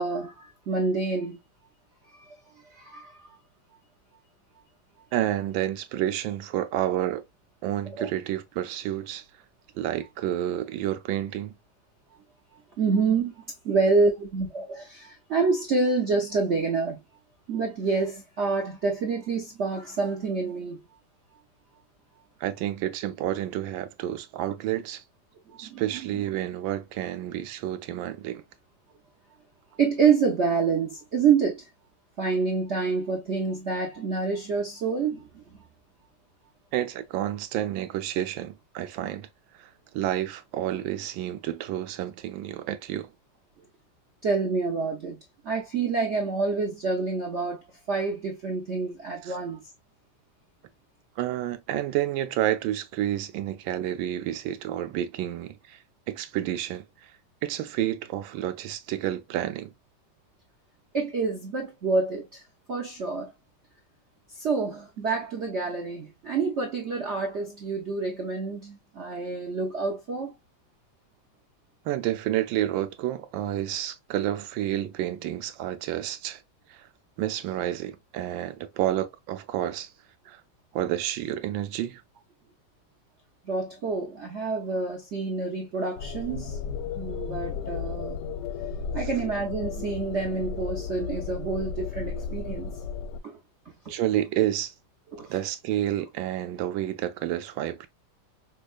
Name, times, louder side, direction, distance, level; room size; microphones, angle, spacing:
voice 1, 0.0-1.4 2.3-2.4 2.7-3.3 7.9-8.1 12.8-13.3 13.6-17.0 17.5-20.8 25.5-25.8 26.1-26.2 29.8-31.7 32.2-35.4 44.2-45.2 45.4-47.6 47.9-49.7 60.9-62.4 62.7-63.3 64.3-70.3 83.5-86.6 86.9-88.2 88.9-92.7 93.2-93.4 93.8-93.9 95.1-95.4, right 4 dB, 60° right, 0.7 m, -27 dB
voice 2, 5.1-7.2 7.6-9.2 9.8-11.5 22.4-25.0 25.6-28.4 36.7-39.3 39.6-43.1 49.2-49.4 51.2-55.8 56.1-57.1 57.4-59.7 71.8-76.4 76.7-76.9 77.2-79.9 80.3-80.4 80.7-82.0 93.9-94.7 95.3-97.9, right 12 dB, 75° right, 1.3 m, -30 dB
sound 1, 86.0-93.2, left 6 dB, 75° left, 1.1 m, -34 dB
5.3 x 2.3 x 2.3 m
omnidirectional pair, 2.2 m